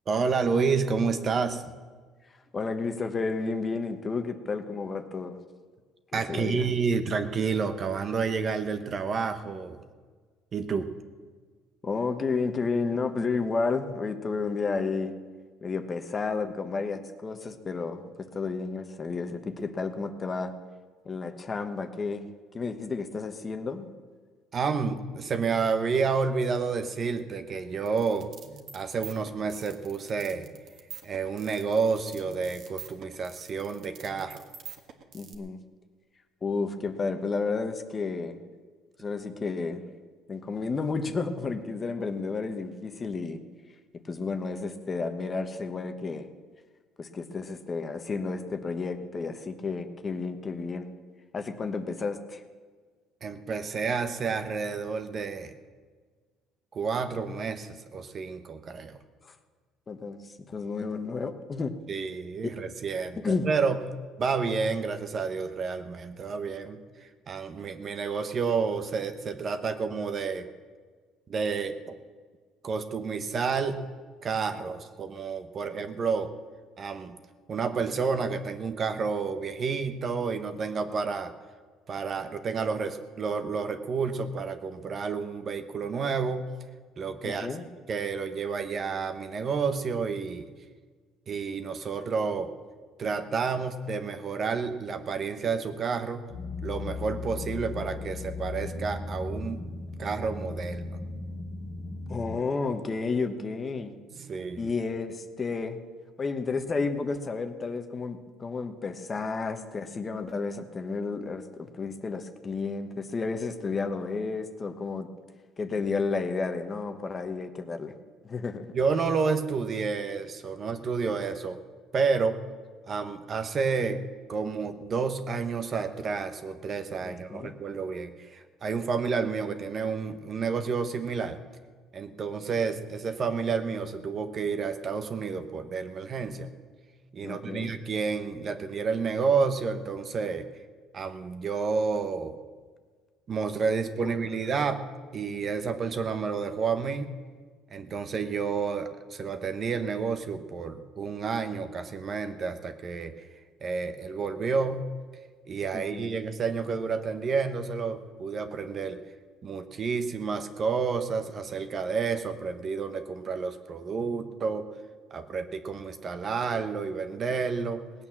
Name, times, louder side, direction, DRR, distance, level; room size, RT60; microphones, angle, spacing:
voice 1, 0.1-1.6 6.1-9.8 10.5-10.9 24.5-28.3 28.7-30.5 31.0-34.4 53.2-55.5 56.7-59.0 61.9-63.8 64.2-70.5 71.3-72.0 72.6-73.8 74.2-76.3 76.8-77.2 77.5-81.3 81.9-86.5 87.0-87.5 87.9-90.5 91.3-92.5 93.0-96.2 96.6-99.6 100.0-101.0 104.1-104.7 118.7-121.6 121.9-122.4 122.9-124.0 124.3-131.4 131.9-136.5 137.1-140.5 140.9-142.3 143.3-147.1 147.7-153.1 153.6-154.9 155.5-159.0 159.4-164.6 165.1-167.8, right 5 dB, 35° right, 9 dB, 1.0 m, -30 dB
voice 2, 2.5-5.4 6.1-6.7 11.8-15.1 15.6-20.5 21.0-23.9 35.1-35.6 36.4-38.4 39.0-39.8 40.3-43.4 44.1-46.3 47.0-50.9 51.3-52.4 59.2-59.3 59.9-61.8 62.4-62.5 63.2-63.5 87.2-87.6 102.1-104.0 104.6-105.8 106.2-115.1 115.6-117.9 118.2-118.7 127.0-127.5 137.2-137.7 144.0-144.1 155.7-156.1, left 4 dB, 25° left, 8 dB, 1.1 m, -31 dB
sound 1, 27.9-35.4, right 8 dB, 55° right, 1.7 m, -46 dB
sound 2, 96.3-102.4, left 3 dB, 50° left, 1.9 m, -37 dB
18.0 x 8.7 x 7.3 m, 1.5 s
cardioid pair, 125°, 0 cm